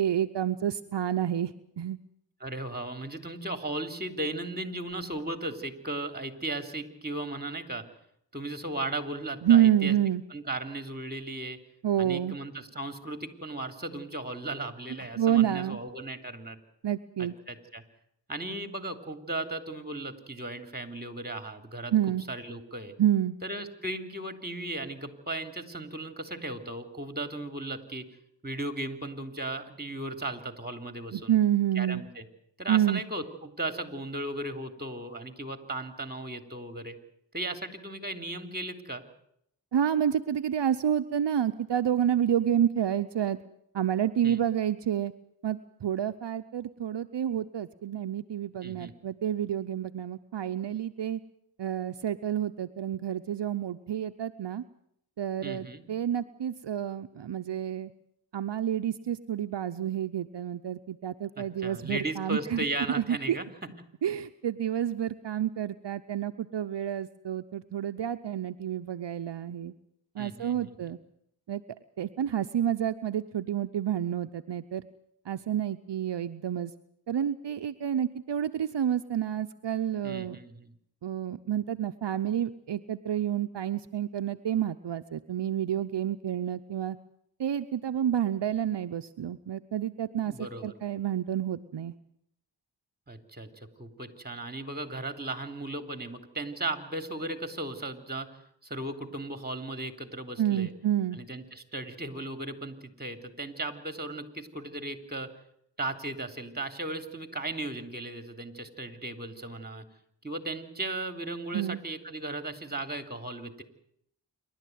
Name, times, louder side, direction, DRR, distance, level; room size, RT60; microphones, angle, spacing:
voice 1, 0.0-1.5 1.8-2.0 9.4-10.2 11.8-12.4 15.2-15.8 16.8-17.3 21.9-22.2 23.0-23.4 31.1-32.0 32.7-33.0 39.7-43.4 43.7-45.1 45.4-51.2 51.6-54.6 55.2-57.9 58.3-62.6 63.0-63.4 64.0-69.7 70.2-71.0 71.5-71.6 72.0-74.8 75.3-76.7 77.1-80.4 81.0-87.0 87.4-90.3 90.6-91.9 100.4-101.2 111.5-111.8, right 10 dB, 70° right, 9 dB, 0.8 m, -29 dB
voice 2, 2.4-7.8 8.3-9.9 10.3-11.6 12.0-16.6 17.2-17.8 18.3-21.9 22.3-22.9 23.4-28.1 28.4-31.4 31.8-32.2 32.6-37.0 37.3-39.0 44.2-44.4 48.6-48.9 55.4-55.8 61.4-63.4 70.2-70.9 80.0-80.7 90.2-90.7 93.1-98.3 98.6-100.7 101.1-105.3 105.8-109.8 110.2-113.6, right 2 dB, 20° right, 8 dB, 3.3 m, -36 dB
27.0 x 12.0 x 9.3 m, 0.73 s
cardioid pair, 45°, 44 cm